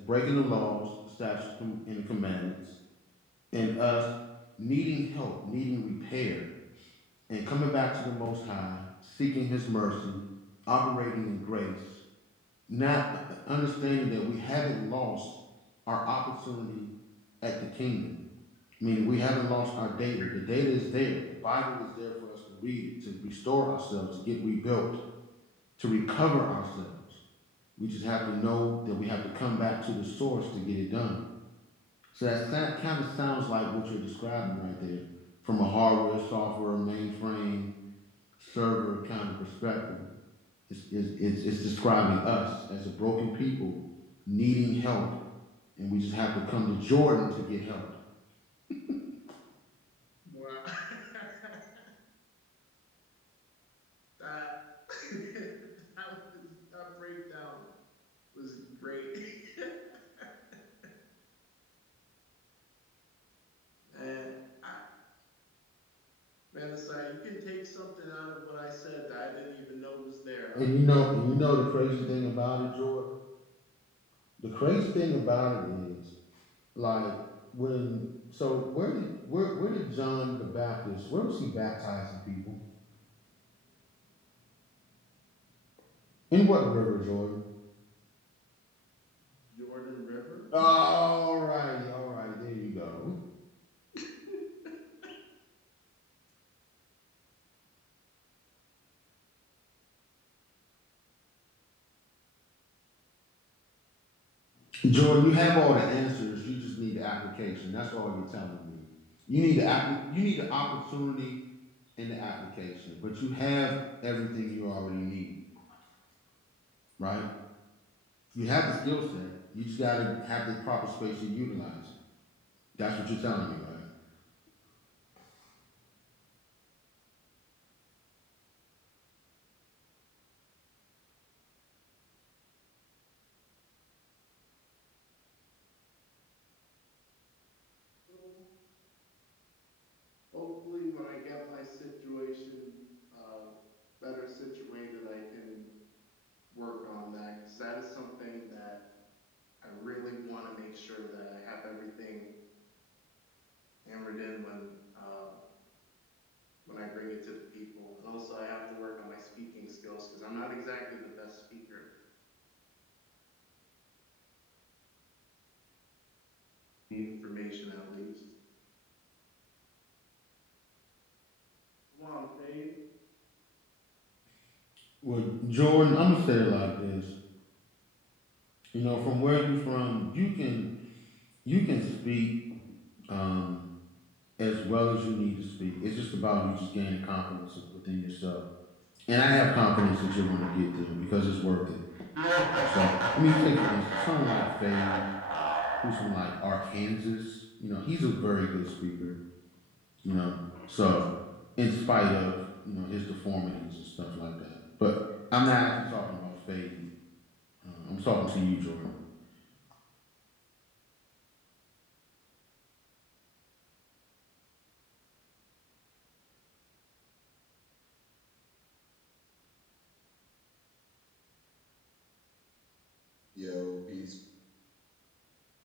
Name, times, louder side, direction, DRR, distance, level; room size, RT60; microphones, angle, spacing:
voice 1, 0.0-2.7 3.5-4.1 4.6-6.5 6.8-6.9 7.3-10.2 10.7-12.0 12.7-13.0 13.5-15.3 15.9-16.9 17.4-18.1 18.8-24.9 25.8-27.2 27.8-31.2 32.1-35.0 35.4-37.7 38.4-40.1 40.7-43.8 44.3-45.1 45.8-47.9 48.7-49.0 49.3-49.4 70.6-73.1 74.4-76.0 76.8-77.1 77.5-78.0 78.3-82.6 86.3-87.4 90.5-93.2 104.7-108.9 109.3-111.4 112.0-113.7 114.0-115.4 117.0-117.2 118.3-121.9 122.8-123.8 175.0-177.1 178.7-180.7 181.5-182.3 183.1-183.6 184.4-188.4 189.1-191.8 192.7-195.0 195.8-199.1 200.0-201.1 201.6-202.4 202.6-205.0 205.3-206.9 207.6-209.0, left 2 dB, 30° left, 0 dB, 0.3 m, -30 dB
voice 2, 50.2-51.5 54.2-54.6 54.9-55.7 56.0-57.7 58.3-59.7 60.2-60.3 63.9-64.4 64.6-64.8 66.5-70.7 89.5-90.5 93.9-94.4 95.0-95.2 138.1-138.5 140.3-142.8 143.1-143.5 144.0-145.7 146.5-148.8 149.6-152.3 153.8-155.4 156.7-161.8 166.9-168.3 171.9-172.8, left 1 dB, 90° left, 0 dB, 0.7 m, -43 dB
sound 1, 189.6-190.8 191.2-191.3 192.1-196.4, right 2 dB, 85° right, 0.6 m, -31 dB
voice 3, 223.3-224.2, left 2 dB, 5° right, -8 dB, 1.2 m, -39 dB
4.2 x 3.6 x 2.3 m, 1.1 s
head